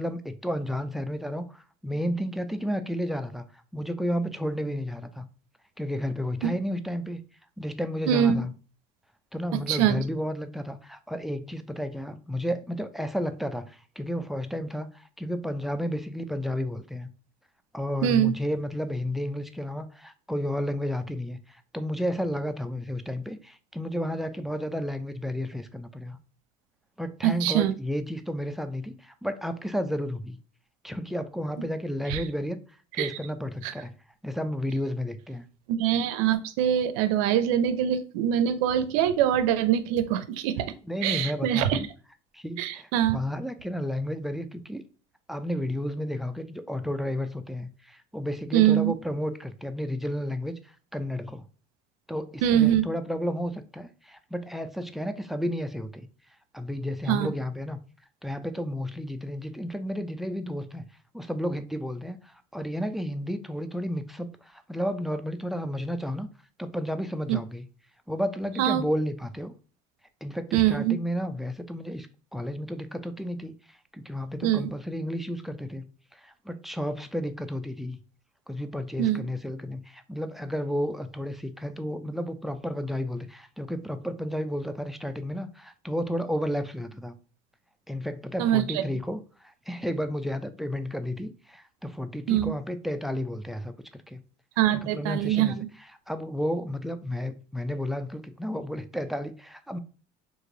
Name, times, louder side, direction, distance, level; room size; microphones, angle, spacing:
voice 1, 0.0-3.5 3.7-5.3 5.8-7.2 7.6-8.5 9.3-17.1 17.7-26.2 27.0-30.4 30.8-32.6 32.9-33.9 34.2-35.4 40.9-41.9 42.3-44.8 45.3-51.5 52.1-56.1 56.5-57.8 58.2-60.9 61.1-66.3 66.6-67.7 68.1-69.5 70.2-75.8 76.1-78.0 78.5-87.2 87.9-94.2 94.7-95.6 96.1-99.8, equal, ahead, 0.3 m, -32 dB
voice 2, 8.1-8.4 9.7-10.0 18.0-18.3 27.2-27.7 31.6-31.7 32.1-32.2 33.0-33.1 33.6-33.7 35.7-40.7 41.0-41.8 42.6-43.2 48.5-48.9 52.4-52.8 57.1-57.3 67.3-67.4 68.6-68.8 70.5-71.0 74.4-74.7 79.0-79.2 88.4-88.8 92.3-92.5 94.6-95.7, right 11 dB, 90° right, 0.5 m, -23 dB
3.1 x 2.5 x 3.7 m
supercardioid pair, 105°, 18 cm